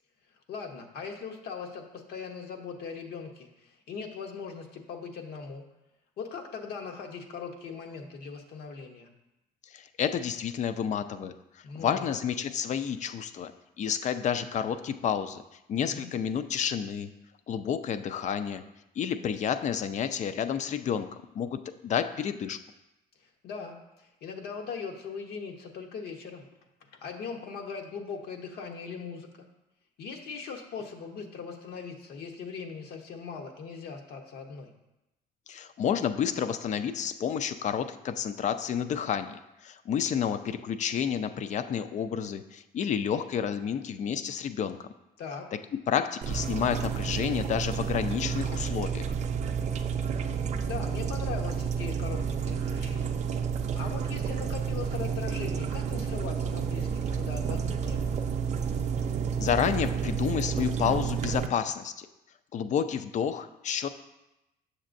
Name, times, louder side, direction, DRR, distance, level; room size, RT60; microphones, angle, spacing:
voice 1, 0.5-5.6 6.2-9.1 11.6-12.1 15.8-16.1 23.4-26.4 27.0-29.3 30.0-34.7 45.2-45.5 50.6-53.1 53.8-58.3, left 5 dB, 70° left, 3 dB, 0.9 m, -40 dB
voice 2, 9.7-11.3 11.8-13.5 13.8-15.4 15.7-17.1 17.5-18.6 19.0-22.6 35.5-44.9 45.5-49.2 59.4-62.1 62.5-63.9, left 8 dB, 45° left, 11 dB, 0.4 m, -30 dB
sound 1, 46.2-61.5, right 7 dB, 45° right, 0.5 m, -30 dB
7.1 x 6.4 x 2.6 m, 0.93 s
cardioid pair, 110°, 17 cm